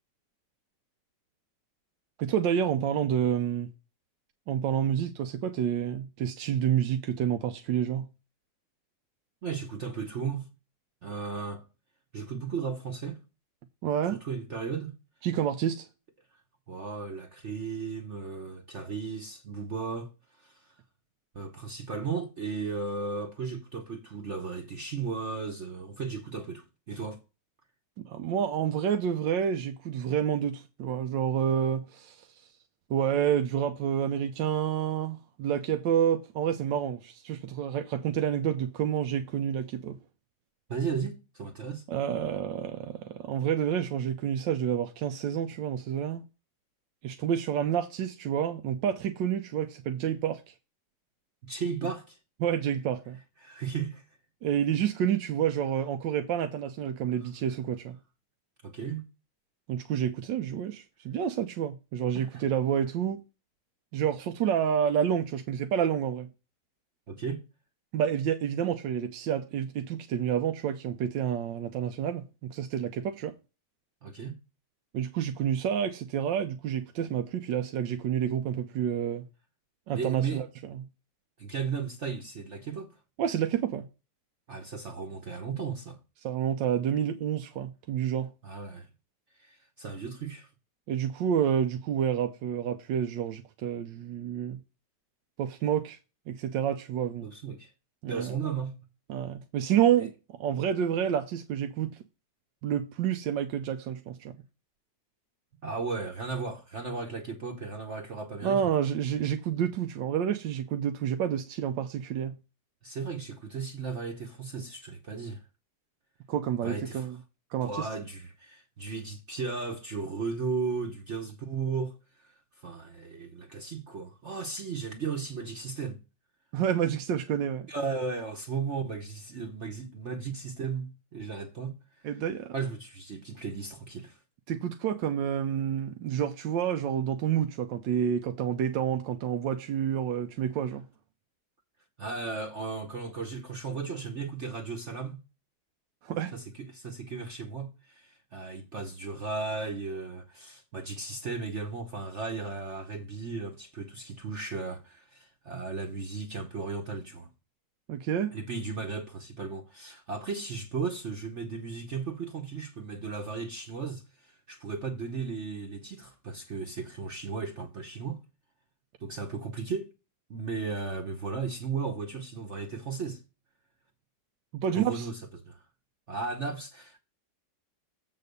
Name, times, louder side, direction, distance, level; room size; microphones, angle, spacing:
voice 1, 2.2-3.7 4.5-8.1 13.8-14.2 15.2-15.9 28.0-32.5 32.9-40.0 41.9-46.2 47.0-50.5 52.4-53.2 54.4-58.0 59.7-63.2 63.9-66.3 67.9-73.3 74.9-79.2 79.9-80.5 83.2-83.8 86.2-88.3 90.9-94.6 95.4-96.0 96.3-97.3 98.0-98.3 99.1-100.1 100.4-102.0 102.6-104.3 108.4-112.3 116.3-117.2 117.5-117.9 126.5-127.7 132.0-132.5 134.5-140.8 146.0-146.3 157.9-158.3 174.5-175.1, right 9 dB, 90° right, 1.4 m, -29 dB
voice 2, 9.4-10.5 11.0-11.7 12.1-13.2 14.1-15.0 16.7-20.7 21.3-27.2 40.7-41.9 51.4-52.2 53.4-54.0 58.6-59.1 62.1-62.4 67.1-67.4 74.0-74.4 79.9-80.4 81.4-83.0 84.5-86.0 88.4-88.9 89.4-90.5 97.2-97.7 98.1-98.9 100.0-100.1 105.6-108.7 112.8-115.5 116.6-117.1 117.6-126.0 127.7-132.2 132.5-134.2 142.0-145.2 146.3-157.3 158.3-168.2 169.0-169.9 170.3-173.2 174.7-175.6 176.1-177.0, right 5 dB, 45° right, 1.1 m, -35 dB
7.5 x 4.1 x 6.6 m
omnidirectional pair, 1.9 m